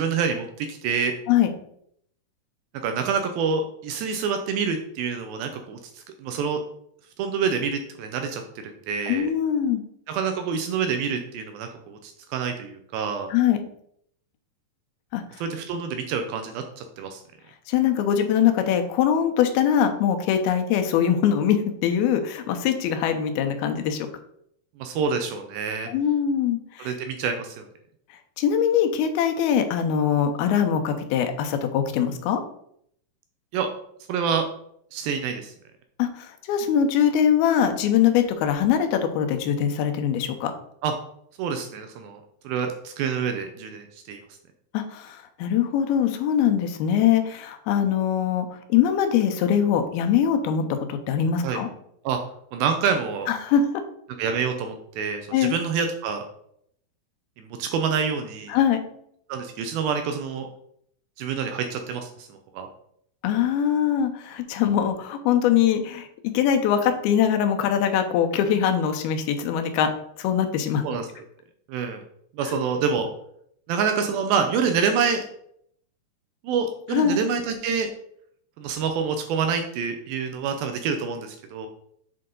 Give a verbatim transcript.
自分の部屋に持ってきて、はい。なんかなかなかこう、椅子に座って見るっていうのもなんかこう落ち着く、まあ、その布団の上で見るってことに慣れちゃってるんうーで、ん。なかなかこう椅子の上で見るっていうのもなんかこう落ち着かないというか、はい。あ、そうやって布団の上で見ちゃう感じになっちゃってますね。じゃあなんかご自分の中で、コロンとしたら、もう携帯でそういうものを見るっていう、ま、スイッチが入るみたいな感じでしょうか？ま、そうでしょううーね。ん。それで見ちゃいますよね。ちなみに携帯で、あの、アラームをかけて朝とか起きてますか？いや、それはしていないですね。あ、じゃあその充電は自分のベッドから離れたところで充電されてるんでしょうか？あ、そうですね。その、それは机の上で充電していますね。あ、なるほど、そうなんですね。あの、今までそれをやめようと思ったことってありますはい。か？あ、もう何回もなんかやめようと思って、そのええ、自分の部屋とかに持ち込まないようにはい。なんですけど、うちの周りがその、自分のに入っちゃってますね、スマホが。ああ、じゃあもうほんとにいけないと分かっていながらも体がこう拒否反応を示していつの間にかそうなってしまうそうなんすよっていう。ね。うん。ま、その、でも、なかなかその、まあ、夜寝る前を夜寝るはい。前だけ、そのスマホを持ち込まないっていうのは多分できると思うんですけど、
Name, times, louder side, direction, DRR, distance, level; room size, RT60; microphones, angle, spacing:
voice 1, 0.0-1.1 2.8-6.6 7.2-9.3 10.1-13.3 15.4-17.2 24.8-25.9 26.8-27.7 33.5-33.7 34.1-34.4 34.9-35.5 40.8-40.9 41.4-42.2 42.5-44.2 51.4-51.6 52.1-52.2 52.5-53.3 54.2-56.2 57.4-58.5 59.3-60.5 61.2-62.3 62.5-62.7 70.8-71.1 71.7-72.0 72.4-73.1 73.7-75.2 76.4-77.9 78.6-81.7, right 6 dB, 80° right, 6 dB, 2.3 m, -27 dB
voice 2, 9.1-9.8 13.3-13.6 15.1-15.4 17.7-24.1 25.9-27.0 28.4-32.4 36.0-40.5 44.7-51.7 53.3-53.8 55.3-55.6 58.5-58.8 63.2-69.9 70.2-70.8 72.4-72.6 76.9-77.2, left 9 dB, 85° left, 6 dB, 2.6 m, -22 dB
7.6 x 3.9 x 3.7 m, 0.69 s
omnidirectional pair, 4.4 m